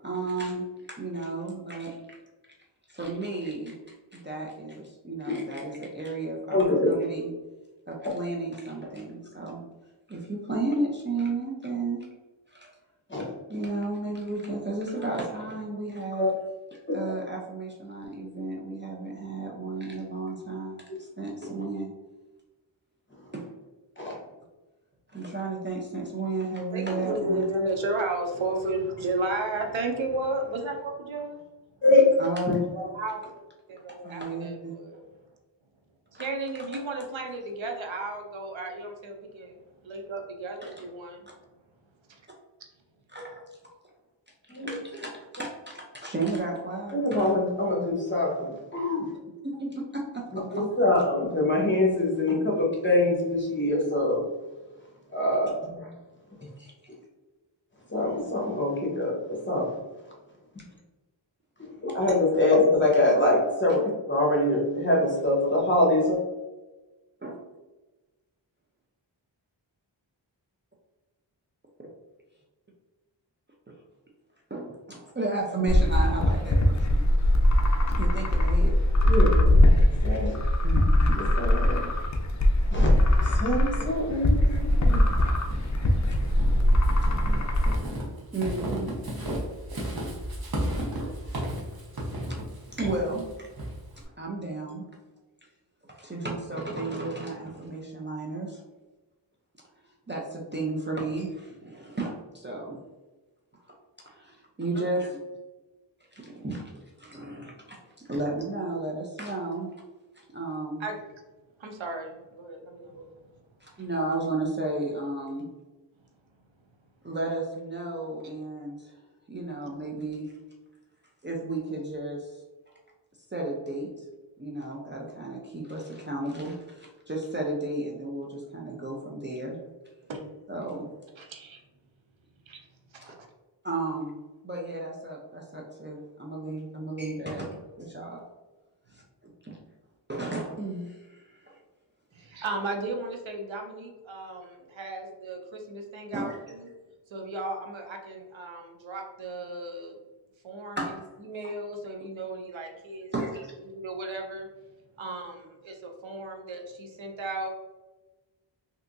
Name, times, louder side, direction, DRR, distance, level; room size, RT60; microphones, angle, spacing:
voice 1, 0.0-2.2 2.9-3.8 4.1-6.6 6.8-7.3 7.9-9.6 10.1-12.1 12.5-12.7 13.2-16.3 16.7-21.9 23.3-23.4 24.0-24.1 25.1-27.4 32.2-32.6 34.0-34.7 36.1-36.2 40.6-40.9 43.1-43.4 44.7-47.3 49.4-50.7 52.3-52.4 56.6-56.7 67.2-67.4 71.8-71.9 73.7-73.8 74.5-77.0 77.9-78.8 80.6-81.3 88.3-88.9 91.0-91.3 92.0-92.4 92.7-93.5 94.2-94.9 95.9-98.6 99.8-102.8 103.7-103.8 104.0-105.1 106.1-106.7 107.0-109.7 110.3-110.8 113.6-115.5 117.0-118.9 119.3-120.3 121.2-122.4 123.3-124.1 124.4-129.6 130.5-130.9 133.0-133.1 133.6-134.2 134.4-137.5 137.8-138.3 138.9-139.6 140.1-141.6 146.1-146.3 150.8-151.1 153.1-153.5, right 2 dB, 25° right, -2 dB, 0.5 m, -33 dB
voice 2, 6.5-6.9 13.1-13.3 16.2-16.3 24.0-24.2 31.8-32.2 32.5-32.6 44.5-44.7 46.9-49.1 50.5-54.2 55.1-55.9 57.9-59.7 61.6-66.2 79.1-79.7 80.0-80.4 81.2-81.8 82.7-82.9 83.2-85.0, left 2 dB, 25° left, -3 dB, 1.2 m, -24 dB
voice 3, 26.7-31.4 32.8-33.4 33.7-35.0 36.1-41.3 110.8-111.0 111.6-113.1 130.1-130.2 131.2-131.6 132.5-132.7 132.9-133.2 142.1-146.7 147.1-149.9 150.4-150.8 151.3-153.1 153.7-154.5 155.0-157.5, right 2 dB, 85° right, 3 dB, 0.6 m, -34 dB
sound 1, 75.7-87.8, left 1 dB, 40° left, 0.5 m, -21 dB
Walk footsteps / Squeak, 84.5-94.0, right 1 dB, 50° right, 1.0 m, -34 dB
3.4 x 2.8 x 2.6 m, 1.1 s
wide cardioid pair, 40°, 45 cm